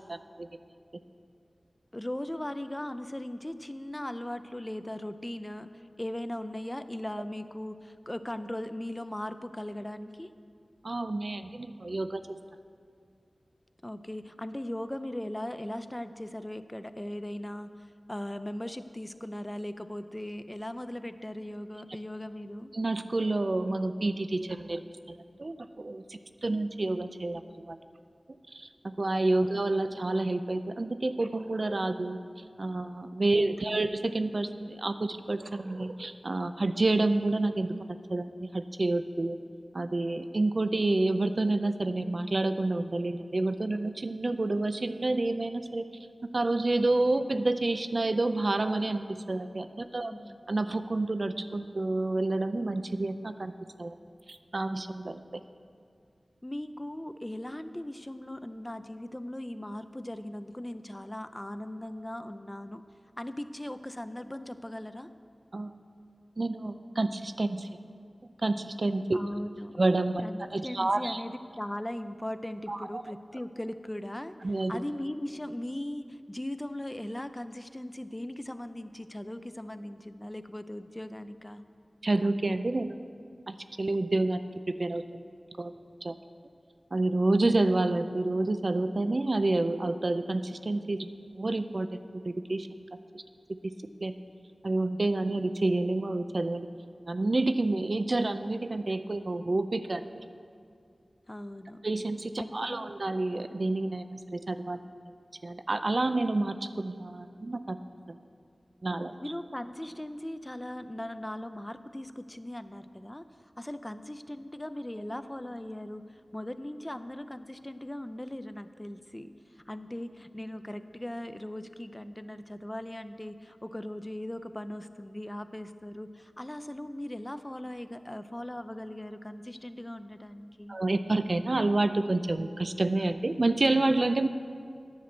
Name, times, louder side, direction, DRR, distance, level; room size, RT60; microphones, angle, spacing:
voice 1, 0.1-0.5 10.8-12.2 22.7-24.8 25.1-27.8 28.5-32.2 32.6-37.7 38.1-39.4 39.7-45.8 46.3-50.1 50.5-53.5 53.8-54.0 54.3-55.2 65.5-65.7 66.4-67.7 68.4-69.2 69.8-71.2 72.7-73.0 74.4-74.7 82.0-82.9 83.5-84.4 84.8-85.0 85.6-85.7 86.0-86.1 86.9-91.1 91.3-92.0 92.2-92.8 93.1-93.2 93.5-93.7 94.0-94.1 94.6-96.7 97.0-100.0 101.8-104.8 105.4-107.8 108.8-109.1 130.7-134.3, right 2 dB, 60° right, 10 dB, 0.4 m, -29 dB
voice 2, 1.9-10.3 13.8-17.7 18.1-22.7 29.5-29.6 33.4-33.9 50.0-50.4 56.4-62.8 63.2-65.1 69.1-69.7 70.2-74.3 74.7-81.7 101.3-101.8 102.4-102.8 109.2-113.3 113.6-130.8, left 1 dB, 20° left, 10 dB, 0.5 m, -39 dB
10.5 x 6.0 x 7.9 m, 2.3 s
wide cardioid pair, 55°, 0 cm